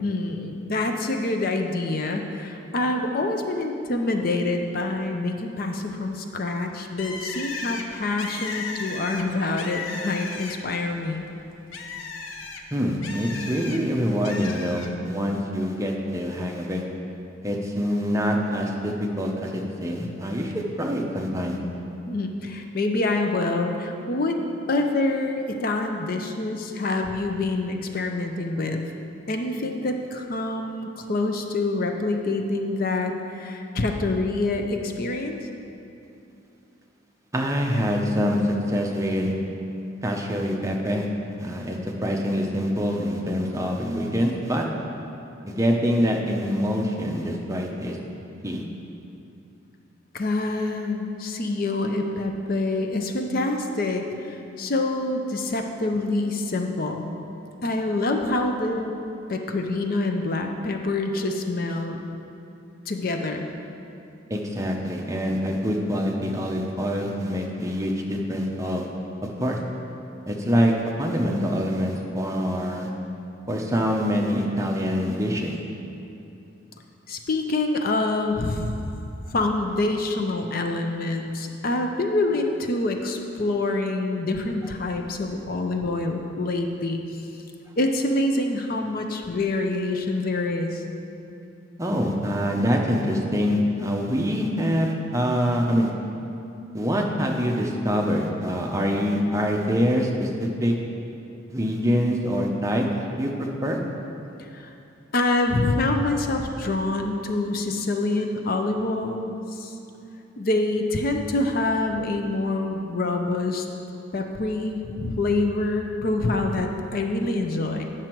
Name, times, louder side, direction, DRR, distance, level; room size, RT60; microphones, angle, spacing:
voice 1, 0.0-11.2 22.0-24.4 24.7-28.8 29.3-35.4 50.1-57.1 57.6-59.0 59.3-62.0 62.9-63.5 77.1-79.0 79.3-87.0 87.8-90.8 104.5-104.7 105.1-109.7 110.4-113.6 114.1-117.9, left 2 dB, 50° left, 4 dB, 0.5 m, -26 dB
Bird, 7.0-10.8 11.2-13.8 14.2-14.9, left 4 dB, 85° left, 0.7 m, -35 dB
voice 2, 12.7-16.8 17.4-21.6 37.3-39.3 40.0-41.1 41.4-44.6 45.5-48.0 48.4-48.6 64.3-68.9 69.2-69.6 70.3-70.7 71.0-72.9 73.5-75.5 91.8-95.9 96.7-100.7 101.5-102.9 103.2-103.8, equal, 15° right, 0 dB, 0.7 m, -25 dB
9.3 x 6.1 x 4.5 m, 2.8 s
head